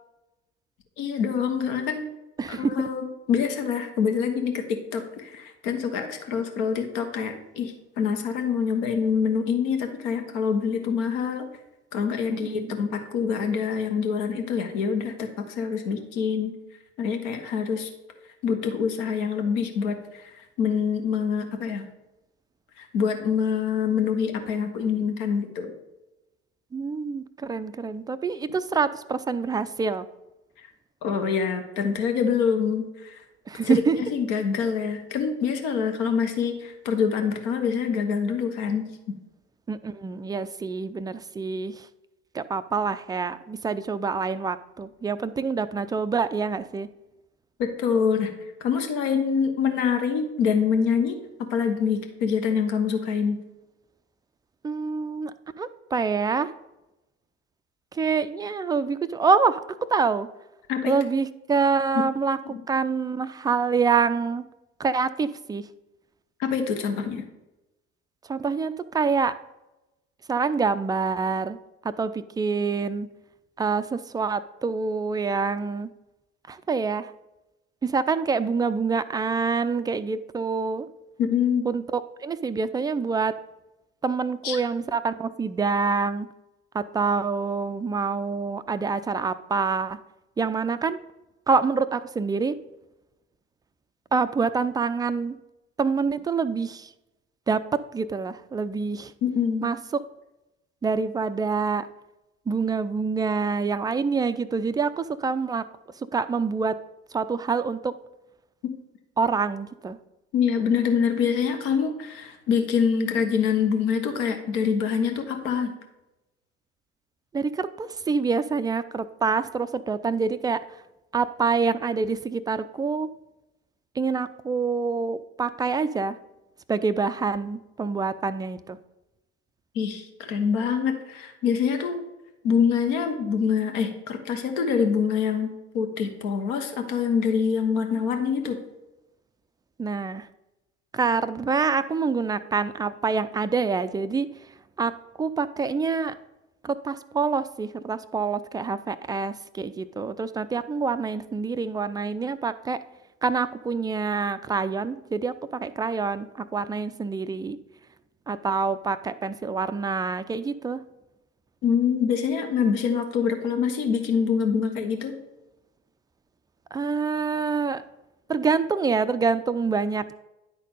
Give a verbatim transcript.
Iya dong, soalnya kan uh, biasa lah, kebetulan ini ke TikTok dan suka scroll-scroll TikTok kayak ih penasaran mau nyobain menu ini tapi kayak kalau beli tuh mahal. Kalau nggak ya di tempatku nggak ada yang jualan itu ya, ya udah terpaksa harus bikin. Makanya kayak harus butuh usaha yang lebih buat men, me- apa ya, buat memenuhi apa yang aku inginkan gitu. Hmm, keren-keren. Tapi itu seratus persen berhasil. Oh ya, tentu aja belum. Seringnya sih gagal ya. Kan biasa lah kalau masih percobaan pertama biasanya gagal dulu kan. Mm-mm, ya sih, bener sih. Gak apa-apa lah ya, bisa dicoba lain waktu. Yang penting udah pernah coba, ya nggak sih? Betul. Nah, kamu selain menari dan menyanyi, apalagi nih kegiatan yang kamu sukain? Hmm, apa ya? Kayaknya hobiku cu- Oh, aku tahu. Apa itu? Lebih ke melakukan hal yang kreatif sih. Apa itu contohnya? Contohnya tuh kayak misalkan gambar atau bikin eh, sesuatu yang apa ya? Misalkan kayak bunga-bungaan kayak gitu. Hmm. Untuk ini sih biasanya buat temenku yang misalkan mau sidang atau mau ada acara apa. Yang mana kan kalau menurut aku sendiri eh, buatan tangan temen itu lebih dapet gitu lah, lebih Hmm. masuk daripada bunga-bunga yang lainnya gitu. Jadi aku suka melaku- suka membuat suatu hal untuk orang gitu. Iya, benar-benar biasanya kamu bikin kerajinan bunga itu kayak dari bahannya tuh apa? Dari kertas sih biasanya, kertas terus sedotan. Jadi kayak apa yang ada di sekitarku ingin aku pakai aja sebagai bahan pembuatannya itu. Ih, keren banget. Biasanya tuh bunganya bunga, eh kertasnya tuh dari bunga yang putih polos atau yang dari yang warna-warni gitu. Nah, karena aku menggunakan apa yang ada ya, jadi aku pakainya kertas polos sih, kertas polos kayak H V S kayak gitu. Terus nanti aku warnain sendiri, warnainnya pakai karena aku punya krayon, jadi aku pakai krayon, aku warnain sendiri atau pakai pensil warna kayak gitu. Hmm, biasanya ngabisin waktu berapa lama sih bikin bunga-bunga kayak gitu? Eh, tergantung ya, tergantung banyak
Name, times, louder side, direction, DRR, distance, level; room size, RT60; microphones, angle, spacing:
voice 1, 1.0-2.0 2.5-11.5 11.9-16.5 17.0-17.9 18.4-21.8 22.8-25.7 31.0-33.1 33.7-38.9 47.6-48.3 48.6-53.4 60.7-60.9 62.5-62.6 66.4-67.2 81.2-81.7 84.4-84.6 99.2-99.6 108.6-108.7 110.3-115.7 129.7-132.0 132.4-138.6 161.6-165.1, left 6 dB, 65° left, 7 dB, 1.2 m, -25 dB
voice 2, 2.4-2.7 12.3-12.8 26.7-30.1 33.5-34.0 39.7-41.9 42.3-46.9 54.6-56.5 57.9-60.3 60.9-62.4 62.7-64.5 64.8-65.7 68.3-69.3 70.3-71.6 72.0-73.1 73.6-75.9 76.5-77.1 77.8-80.9 81.6-83.3 84.0-86.3 86.7-90.0 90.4-91.0 91.5-92.5 94.1-95.4 95.8-96.9 97.5-99.1 99.6-99.8 100.8-101.9 102.5-105.7 106.0-106.8 107.1-107.9 109.2-110.0 117.3-120.6 121.1-123.1 124.0-126.2 126.7-128.8 139.8-140.3 140.9-144.3 144.8-144.9 145.2-146.1 146.6-152.8 153.2-157.6 158.3-160.8 166.7-167.8 168.3-170.1, right 5 dB, 10° right, 12 dB, 0.4 m, -26 dB
10.5 x 4.1 x 5.3 m, 0.96 s
figure-of-eight pair, 60°, 34 cm